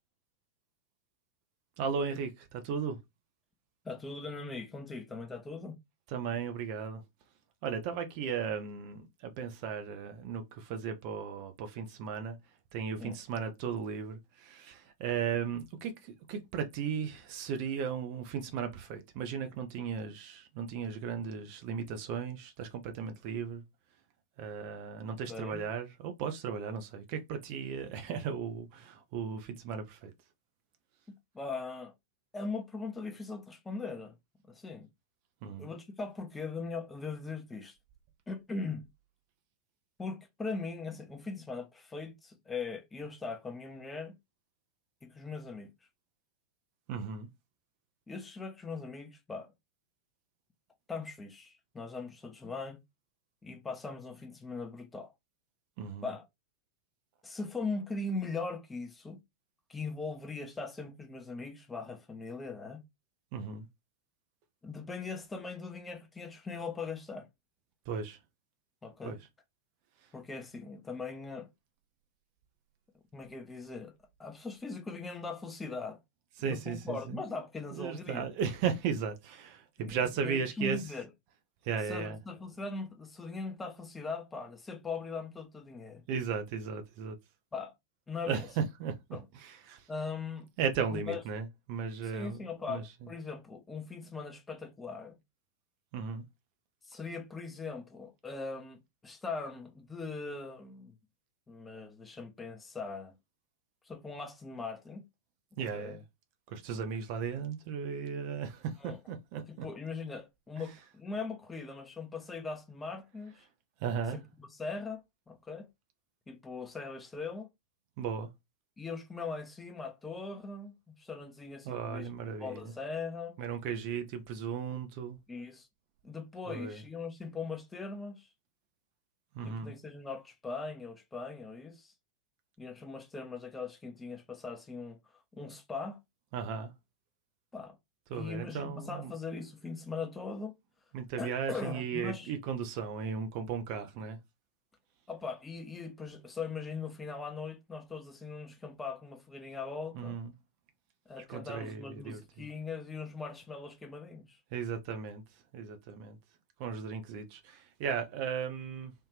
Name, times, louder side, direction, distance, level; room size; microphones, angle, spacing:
voice 1, 1.8-3.0 6.1-7.0 7.6-12.4 12.7-23.6 24.4-30.1 35.4-35.7 46.9-47.3 55.8-56.1 63.3-63.7 67.9-68.2 69.0-69.2 76.4-77.2 77.7-80.8 81.6-82.2 86.1-87.2 88.3-89.0 89.3-89.9 90.6-92.4 92.7-92.8 95.9-96.3 105.6-106.0 106.5-109.7 110.6-110.7 113.8-114.2 118.0-118.3 121.6-122.7 123.4-125.2 126.5-126.8 129.3-129.7 136.3-136.7 138.1-139.1 140.9-144.2 149.9-150.3 151.2-152.5 154.5-155.2 155.5-156.2 156.6-159.1, right 6 dB, 45° right, 0.7 m, -36 dB
voice 2, 3.8-5.8 13.0-13.2 25.3-25.6 31.3-31.9 32.3-34.1 34.5-34.9 35.5-37.8 38.3-38.8 40.0-44.1 45.0-45.7 48.1-49.5 50.9-52.8 53.4-55.1 56.0-56.2 57.2-59.2 59.7-62.8 64.6-67.3 68.8-69.2 70.1-71.5 73.1-73.9 74.2-76.0 76.4-78.3 79.8-81.1 81.9-86.0 87.5-87.7 88.1-88.4 89.1-89.2 89.9-90.5 90.9-91.2 92.0-95.1 96.9-101.0 101.5-103.1 103.8-105.0 105.5-106.0 108.8-109.0 109.5-113.5 114.1-115.7 116.3-117.5 118.8-122.1 122.4-123.4 125.3-125.7 126.0-128.3 129.4-131.9 132.6-135.0 135.3-136.0 137.5-137.8 138.1-140.5 141.2-142.3 145.1-150.2 151.1-154.4, left 4 dB, 10° left, 0.8 m, -40 dB
3.4 x 2.7 x 3.0 m
figure-of-eight pair, 90°, 0 cm